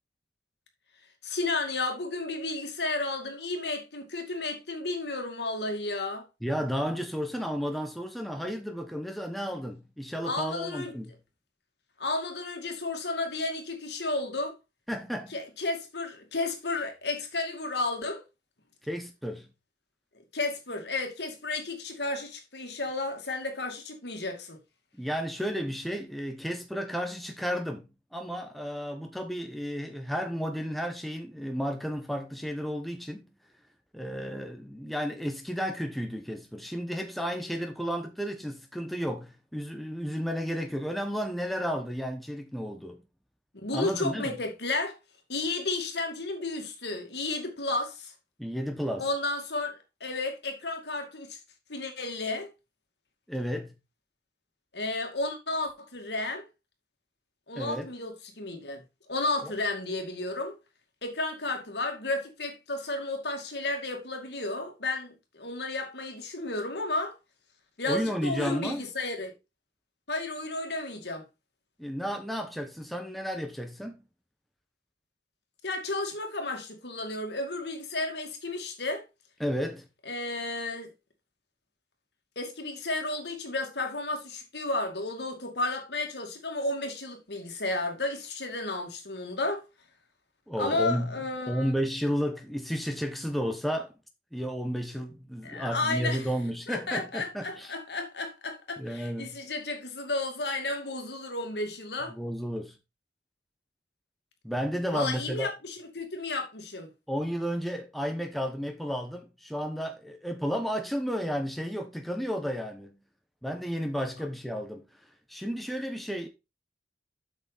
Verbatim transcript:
Sinan ya bugün bir bilgisayar aldım. İyi mi ettim, kötü mü ettim bilmiyorum vallahi ya. Ya daha önce sorsana, almadan sorsana. Hayırdır bakalım, ne, ne aldın? İnşallah pahalı Almadan almamışsın. önce almadan önce sorsana diyen iki kişi oldu. Ke- Casper Casper Excalibur aldım. Casper. Casper, evet Casper'a iki kişi karşı çıktı. İnşallah sen de karşı çıkmayacaksın. Yani şöyle bir şey, e, Casper'a karşı çıkardım. Ama e, bu tabii e, her modelin, her şeyin, e, markanın farklı şeyleri olduğu için e, yani eskiden kötüydü Casper. Şimdi hepsi aynı şeyleri kullandıkları için sıkıntı yok. Üz- üzülmene gerek yok. Önemli olan neler aldı, yani içerik ne oldu. Bunu Anladın çok değil mi? methettiler. i yedi işlemcinin bir üstü. i yedi Plus. yedi Plus. Ondan sonra evet ekran kartı üç bin elli. Evet. Ee, on altı RAM. on altı Evet. mıydı otuz iki miydi? on altı RAM diye biliyorum. Ekran kartı var. Grafik web tasarımı o tarz şeyler de yapılabiliyor. Ben onları yapmayı düşünmüyorum ama Oyun birazcık da oynayacağım oyun mı? bilgisayarı. Hayır oyun oynamayacağım. E, ne, ne yapacaksın? Sen neler yapacaksın? Yani çalışmak amaçlı kullanıyorum. Öbür bilgisayarım eskimişti. Evet. Ee, eski bilgisayar olduğu için biraz performans düşüklüğü vardı. Onu toparlatmaya çalıştık ama on beş yıllık bilgisayarda. İsviçre'den almıştım onu da. O Ama on- 15 yıllık İsviçre çakısı da olsa ya on beş yıl e, artık bir aynen. yere dolmuş. Yani İsviçre çakısı da olsa aynen bozulur on beş yıla. bozulur. Bende de var Valla iyi mi mesela, yapmışım, kötü mü yapmışım? on yıl önce iMac aldım, Apple aldım. Şu anda e, Apple ama açılmıyor, yani şey yok, tıkanıyor o da yani. Ben de yeni başka bir şey aldım. Şimdi şöyle bir şey,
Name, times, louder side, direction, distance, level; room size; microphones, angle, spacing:
voice 1, 1.2-6.3 10.2-10.9 12.0-14.6 15.3-18.2 20.1-24.6 43.6-45.0 45.3-48.1 49.0-51.4 51.7-52.5 54.7-56.5 57.5-60.6 61.0-67.2 67.8-69.3 70.1-71.2 75.6-79.0 80.1-80.9 82.4-89.6 90.6-91.7 95.4-96.3 96.7-102.1 104.9-106.9, left 2 dB, 70° left, 2.3 m, -32 dB
voice 2, 6.4-11.2 14.9-15.4 18.8-19.5 25.0-33.3 33.9-43.0 43.7-44.3 48.4-49.1 53.3-53.7 57.6-57.9 59.4-59.5 67.9-68.8 71.8-74.0 79.4-79.9 90.5-91.1 91.5-93.9 94.3-97.7 98.8-99.4 102.1-102.8 104.4-105.5 107.1-113.0 113.4-114.9 115.3-116.3, equal, ahead, 1.0 m, -32 dB
8.2 x 5.9 x 4.0 m
head